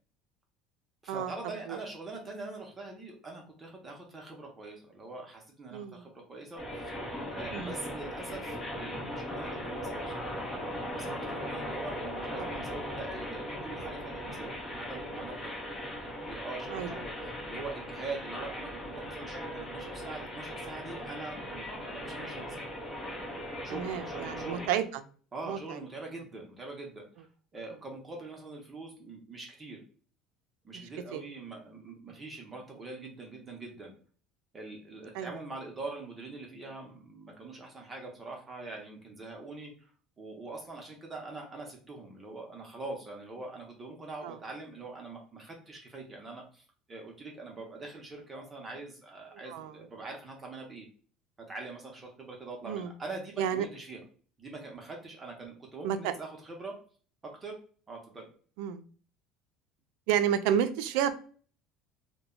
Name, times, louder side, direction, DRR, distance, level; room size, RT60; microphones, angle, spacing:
voice 1, 1.0-6.9 7.3-10.4 11.0-15.5 16.3-22.6 23.6-24.7 25.3-27.1 27.5-29.8 30.6-33.9 34.5-39.7 40.2-50.9 51.5-54.0 54.4-56.7 57.2-57.6 57.9-58.3, right 3 dB, 20° right, 0 dB, 0.6 m, -43 dB
voice 2, 5.7-6.0 7.5-7.8 12.4-12.5 16.7-16.9 23.7-24.8 25.5-25.8 31.1-31.2 35.1-35.3 44.2-44.4 49.5-49.7 52.7-52.9 53.4-53.7 55.8-56.1 58.6-58.8 60.1-61.1, right 9 dB, 80° right, 11 dB, 0.3 m, -30 dB
sound 1, 6.6-24.7, equal, 25° left, 0.6 m, -38 dB
2.1 x 2.0 x 3.6 m, 0.42 s
cardioid pair, 145°, 0 cm